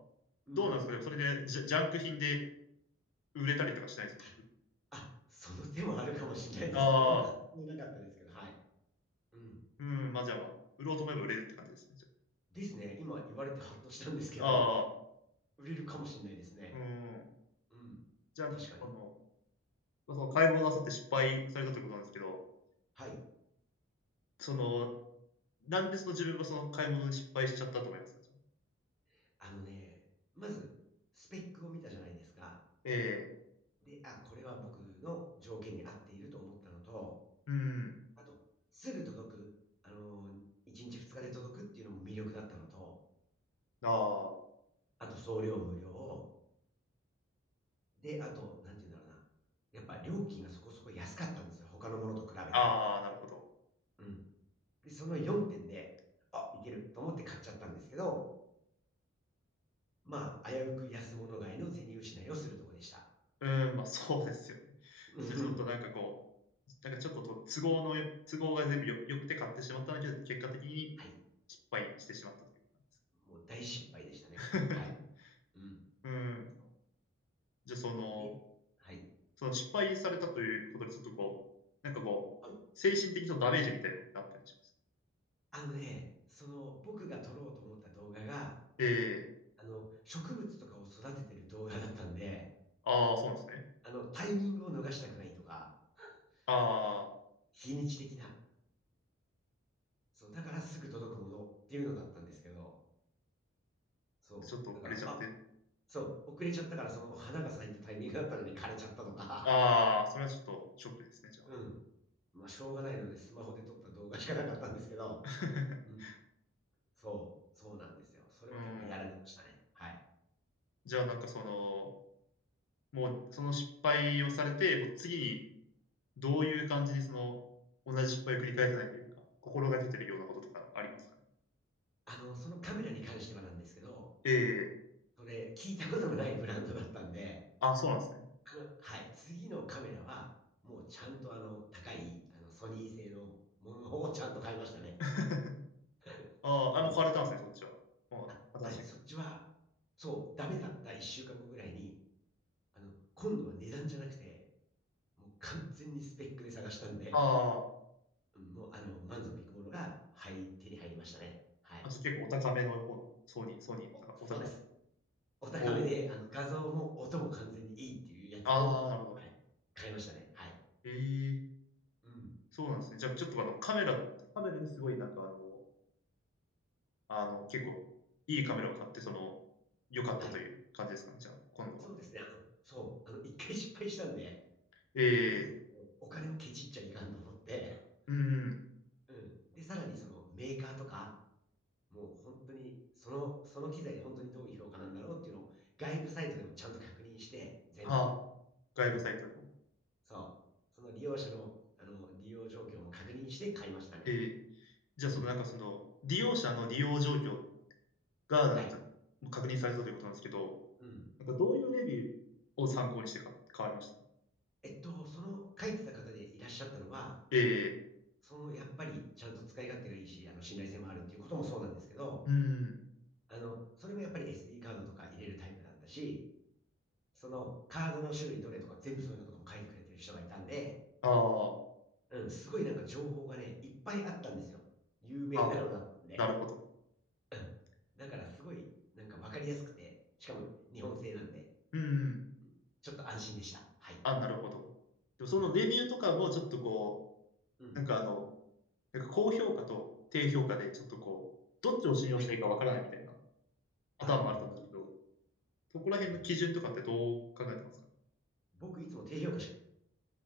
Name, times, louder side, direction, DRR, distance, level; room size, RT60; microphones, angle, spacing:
voice 1, 0.5-2.4 3.3-4.1 6.7-7.3 9.8-10.5 10.8-11.7 14.4-14.9 16.7-17.2 18.4-18.5 18.8-19.1 20.1-22.4 24.4-24.9 25.7-28.0 32.8-33.3 37.5-37.9 43.8-44.3 52.5-53.2 63.4-64.5 64.9-65.1 65.6-66.1 66.8-70.9 71.7-72.3 74.4-74.8 76.0-76.5 77.7-78.3 79.4-81.3 81.8-82.2 82.8-84.2 88.8-89.2 92.8-93.6 96.5-97.1 104.4-105.1 109.5-110.9 115.2-115.7 116.0-116.1 118.5-118.9 120.9-121.9 122.9-125.4 126.2-127.3 127.9-129.0 129.4-130.9 134.2-134.7 137.6-138.2 145.0-145.5 146.4-147.7 148.1-148.8 157.1-157.6 161.8-163.0 163.4-163.9 164.2-164.4 165.6-165.8 168.4-169.0 170.8-171.4 172.6-174.0 174.4-175.6 177.1-177.8 178.3-179.3 179.9-180.4 180.8-181.9 184.9-185.5 188.1-188.6 197.8-198.1 198.8-199.5 204.1-204.3 205.0-207.4 208.3-208.6 209.2-210.5 211.2-212.1 212.6-213.2 213.5-213.9 217.3-217.8 222.3-222.8 231.0-231.6 235.3-235.5 236.2-236.4 241.7-242.2 244.0-244.7 245.2-247.0 247.8-248.2 248.9-249.9 250.1-251.2 251.6-253.1 254.0-254.9 255.7-257.6, left 3 dB, 90° left, 4 dB, 0.4 m, -34 dB
voice 2, 5.3-8.5 9.3-9.6 12.5-14.7 15.6-16.8 17.7-18.0 18.5-18.9 23.0-23.2 29.4-30.0 30.3-30.7 31.1-32.6 33.8-37.1 38.3-38.4 38.7-39.5 39.8-40.4 40.7-42.9 45.0-46.2 47.9-49.2 49.7-52.7 54.0-54.2 54.8-55.9 56.3-58.2 60.0-63.0 65.1-65.6 71.0-71.2 73.2-74.4 74.7-74.9 75.5-75.8 78.1-78.3 78.8-79.0 82.4-82.6 85.5-88.6 89.6-92.5 93.8-95.7 96.0-96.2 97.5-98.3 100.2-102.7 104.2-105.2 105.9-109.5 111.5-111.7 112.3-115.2 115.8-116.0 117.0-117.3 117.6-119.9 132.1-134.1 135.2-137.4 138.5-140.3 140.6-143.3 143.6-144.9 146.0-146.3 146.5-146.9 147.2-147.3 148.6-149.4 150.0-151.9 152.7-154.4 155.2-157.2 158.3-161.3 161.6-161.8 163.9-164.6 165.4-168.7 169.1-169.3 169.8-170.5 172.0-172.3 180.2-180.4 181.8-182.4 182.6-184.4 185.3-187.8 189.1-191.1 191.9-195.4 195.8-198.0 198.9-199.0 200.1-200.3 200.8-201.5 201.8-204.1 205.0-205.2 208.5-208.7 210.8-211.1 214.6-217.1 218.2-222.2 223.3-226.2 227.2-230.7 232.1-234.6 235.0-236.2 237.3-237.5 238.0-238.6 238.9-239.9 240.2-241.4 242.4-242.5 242.8-244.0 245.3-245.4 247.6-247.8 252.2-252.3 254.0-254.4 256.0-256.2 258.5-259.5, equal, ahead, -3 dB, 0.6 m, -44 dB
3.0 x 2.0 x 3.3 m, 0.74 s
head